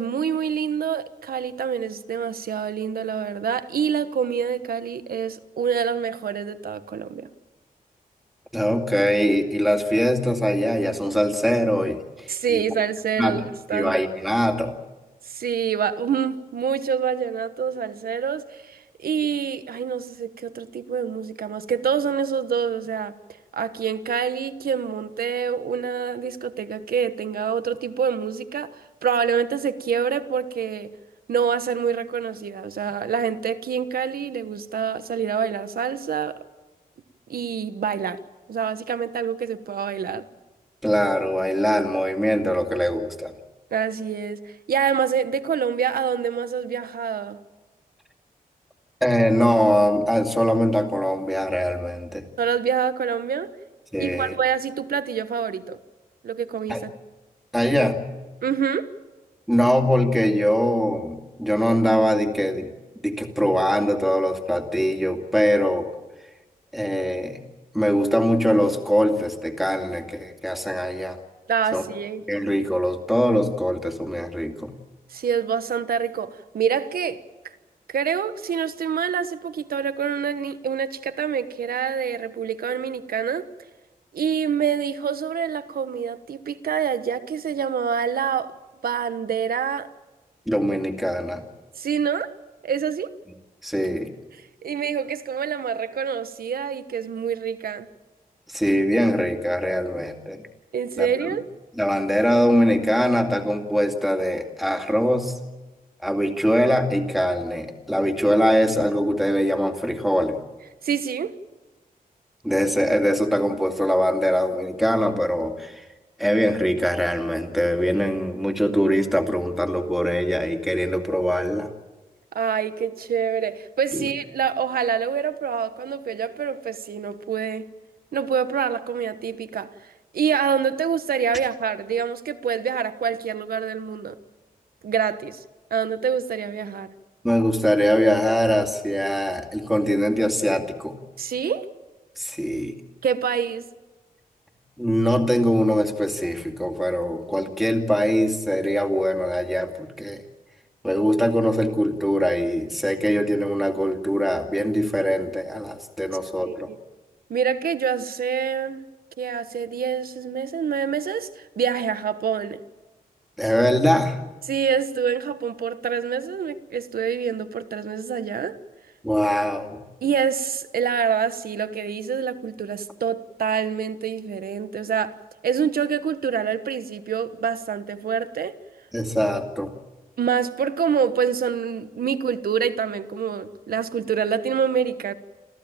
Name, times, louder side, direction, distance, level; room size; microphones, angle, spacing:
voice 1, 0.0-7.3 12.3-13.4 13.7-13.9 15.2-23.1 23.5-30.9 31.3-36.4 37.3-38.2 38.5-40.2 43.7-47.4 52.4-53.5 54.0-55.8 56.2-56.9 58.4-58.9 71.5-72.2 75.1-77.2 77.9-83.5 84.1-88.5 88.8-89.9 91.8-92.3 92.6-93.1 94.6-97.9 100.7-101.5 110.8-111.3 122.3-127.7 128.1-129.7 130.1-134.2 134.8-135.4 135.7-136.9 141.2-141.7 143.0-143.6 156.5-156.8 157.3-158.8 159.2-162.6 164.5-168.6 170.0-175.2 175.4-178.6 180.2-185.1, right 7 dB, 75° right, 1.3 m, -26 dB
voice 2, 8.5-12.6 13.2-14.7 40.8-43.3 49.0-52.2 53.9-54.3 56.7-56.8 57.5-58.0 59.5-62.7 63.0-65.9 66.7-67.4 67.7-71.2 71.7-71.8 72.3-74.7 90.5-91.4 93.6-94.1 98.5-100.4 101.0-101.3 101.7-105.4 106.0-110.4 112.4-115.8 116.2-121.7 123.9-124.1 137.2-141.0 142.2-142.7 144.8-150.2 150.8-156.7 163.4-164.2 169.0-169.8 178.9-179.7, equal, ahead, 2.3 m, -22 dB
28.0 x 15.0 x 9.0 m
wide cardioid pair, 180°, 15 cm